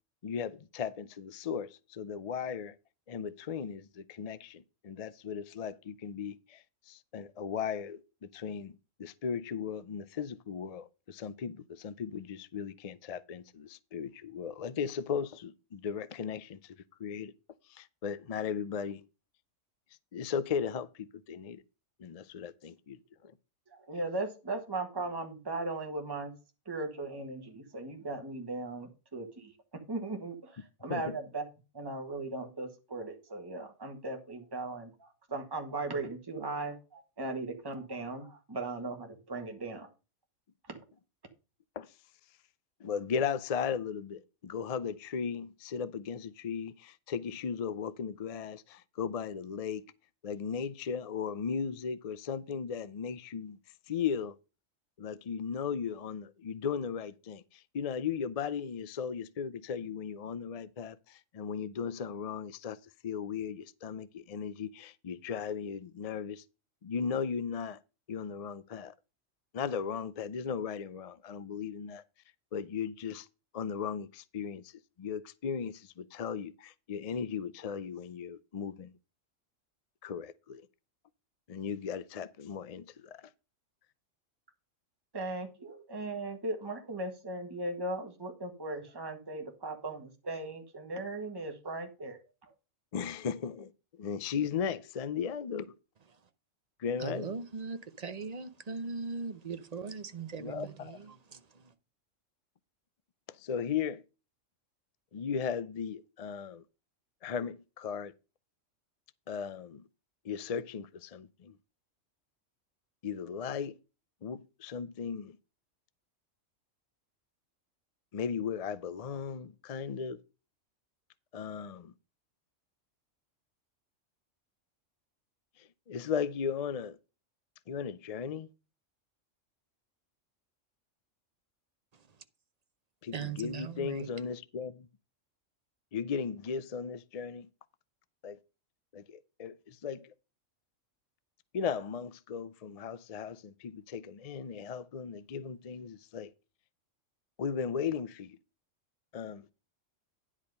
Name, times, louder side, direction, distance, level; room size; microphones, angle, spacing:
voice 1, 0.2-2.8 3.1-17.3 17.7-19.0 20.1-21.6 22.0-23.3 30.9-31.2 41.8-41.9 42.8-49.8 50.2-53.6 53.9-54.4 55.0-66.4 66.8-67.8 68.1-68.9 69.5-72.0 72.5-73.3 73.5-78.9 80.0-80.6 81.5-83.3 92.9-93.7 94.0-95.7 96.8-97.3 100.4-101.0 103.3-104.0 105.1-106.6 107.2-108.1 109.3-109.8 110.2-111.6 113.0-113.8 114.2-115.4 118.1-120.2 121.3-121.9 125.6-127.0 127.7-128.5 133.0-134.9 135.9-137.5 138.2-138.4 138.9-140.1 141.5-146.3 147.4-148.4 149.1-149.5, left 7 dB, 55° left, 0.4 m, -36 dB
voice 2, 23.9-26.3 26.6-31.4 31.7-39.9 40.7-40.8 85.1-92.2, right 2 dB, 20° right, 1.5 m, -38 dB
voice 3, 97.0-101.7 131.9-132.1 133.1-134.1, right 5 dB, 40° right, 0.7 m, -40 dB
10.5 x 4.9 x 5.3 m
omnidirectional pair, 1.3 m